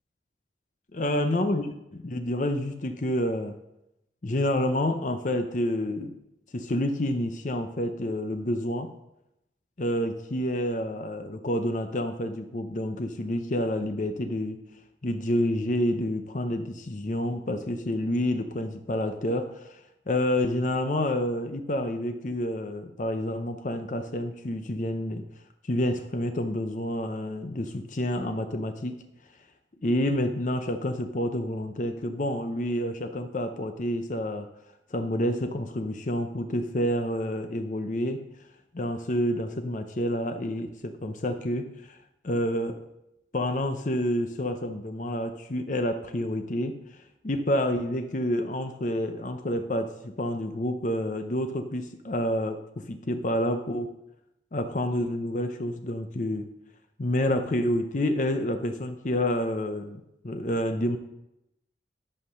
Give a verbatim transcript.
Euh, non, je, je dirais juste que euh, généralement, en fait, euh, c'est celui qui initie en fait euh, le besoin, euh, qui est euh, le coordonnateur en fait du groupe. Donc, celui qui a la liberté de, de diriger et de prendre des décisions parce que c'est lui le principal acteur. Euh, généralement, euh, il peut arriver que, euh, par exemple, on prend un cas simple, tu, tu viens, tu viens exprimer ton besoin euh, de soutien en mathématiques. Et maintenant, chacun se porte volontaire que, bon, lui, euh, chacun peut apporter sa, sa modeste contribution pour te faire euh, évoluer dans ce, dans cette matière-là. Et c'est comme ça que euh, pendant ce, ce rassemblement-là, tu es la priorité. Il peut arriver que entre, entre les participants du groupe, euh, d'autres puissent euh, profiter par là pour apprendre de nouvelles choses. Donc, euh, mais la priorité est la personne qui a euh, euh,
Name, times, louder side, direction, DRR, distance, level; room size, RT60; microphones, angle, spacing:
voice 1, 0.9-3.6 4.2-6.2 6.5-8.9 9.8-14.6 15.0-19.7 20.1-25.3 25.7-28.9 29.8-34.5 34.9-38.2 38.7-42.0 42.2-42.8 43.3-47.0 47.2-53.9 54.5-56.5 57.0-61.0, left 1 dB, 45° left, 7 dB, 0.7 m, -28 dB
11.0 x 5.6 x 6.5 m, 0.87 s
head